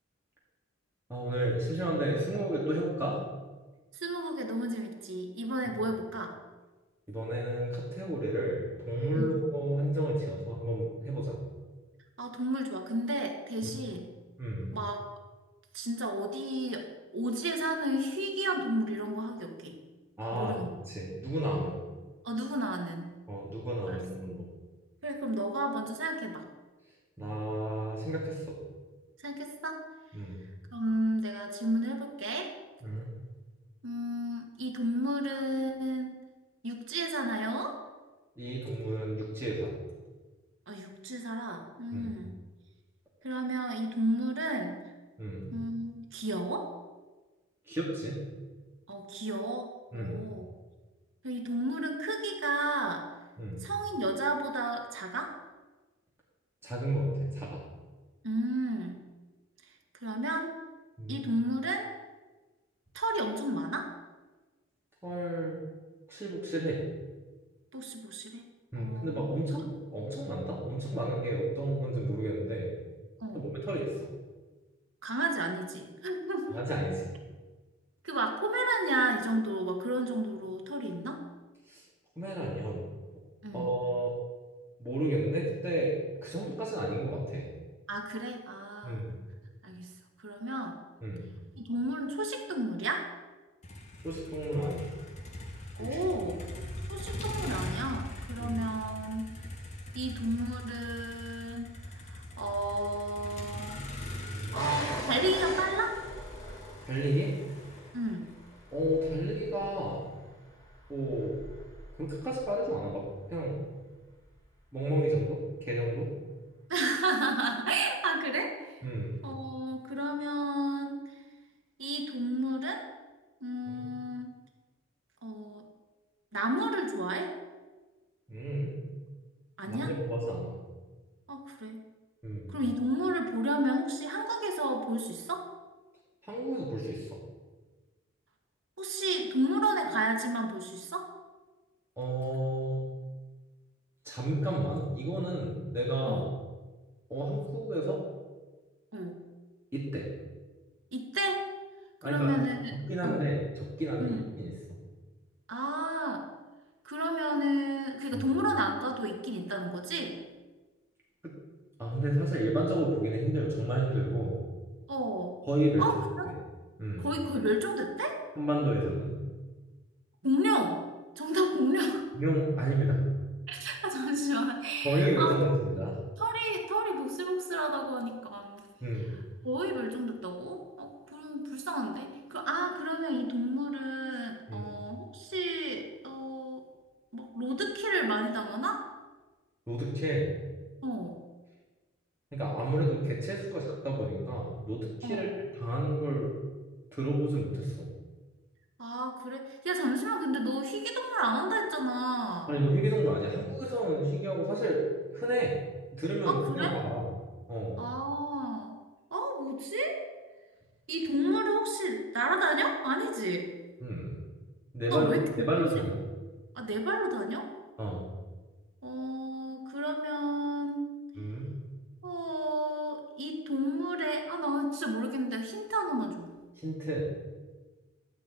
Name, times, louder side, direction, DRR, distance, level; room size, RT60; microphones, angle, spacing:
voice 1, 1.1-3.2 7.1-11.4 13.6-13.7 14.4-14.7 20.2-21.8 23.3-24.5 27.2-28.6 30.1-30.4 32.8-33.1 38.4-39.8 41.9-42.1 45.2-45.5 47.7-48.2 49.9-50.2 53.4-53.6 56.6-57.6 61.0-61.2 65.0-65.6 66.1-66.8 68.7-72.7 73.3-74.1 76.5-77.1 81.7-81.8 82.2-82.9 83.5-84.2 84.8-87.5 88.8-89.1 91.0-91.3 94.0-94.9 95.8-96.4 98.4-98.6 104.3-104.7 106.9-107.3 108.7-110.1 110.9-111.4 112.0-113.6 114.7-116.1 118.8-119.2 123.7-123.8 128.3-128.7 129.6-130.6 132.2-132.5 136.2-137.2 142.0-142.9 144.0-146.3 147.1-148.0 149.7-150.1 152.0-152.3 152.7-154.5 158.2-158.3 161.2-161.3 161.8-164.4 165.5-165.9 166.2-166.3 166.8-167.1 168.4-169.2 172.1-173.0 174.8-176.0 178.8-179.2 184.5-184.7 189.7-190.3 192.3-196.3 196.9-197.9 202.5-204.8 205.1-205.6 205.9-207.1 207.5-207.8 213.8-214.2 214.7-216.0 217.8-218.1 221.2-221.5 226.6-227.0, right 1 dB, 15° right, -4 dB, 2.5 m, -31 dB
voice 2, 4.0-6.3 9.2-9.4 12.2-14.1 14.7-15.0 15.7-16.9 17.1-19.8 20.3-20.7 22.2-23.1 23.9-24.0 25.0-26.4 29.2-29.8 30.7-32.5 33.8-36.1 36.6-37.8 40.7-42.3 43.2-44.8 45.5-46.7 48.9-50.4 51.2-53.0 53.6-55.3 58.2-59.0 60.0-60.5 61.1-61.9 62.9-63.9 67.7-68.4 68.8-69.2 73.2-73.4 75.0-76.5 78.0-81.2 83.4-83.7 87.9-89.0 89.6-89.9 90.2-90.8 91.6-93.0 95.8-96.4 96.9-99.3 99.9-101.7 102.4-103.8 104.5-106.0 107.9-108.3 116.7-118.7 119.2-121.0 121.8-122.8 123.4-124.4 125.2-125.7 126.3-127.3 129.6-129.9 131.3-131.8 132.5-135.5 138.8-141.1 146.1-146.2 148.9-149.2 150.9-151.4 152.0-152.7 153.0-153.2 154.0-154.2 155.5-156.2 156.9-160.2 164.9-165.4 165.8-166.3 167.0-168.2 170.2-170.8 171.2-172.0 173.5-175.4 176.2-178.6 179.4-186.6 187.1-188.8 190.8-191.2 195.0-195.3 198.8-202.5 206.3-206.7 207.8-208.8 209.1-210.0 210.9-213.5 214.9-215.4 216.6-217.5 218.8-220.8 222.0-226.3, right 1 dB, 90° right, 3 dB, 1.9 m, -32 dB
Motor vehicle (road), 93.6-109.7, left 1 dB, 35° left, 1.5 m, -42 dB
sound 1, 104.5-113.3 114.1-114.5 115.1-115.2, equal, 20° left, 2.4 m, -42 dB
13.0 x 5.2 x 8.5 m, 1.2 s
head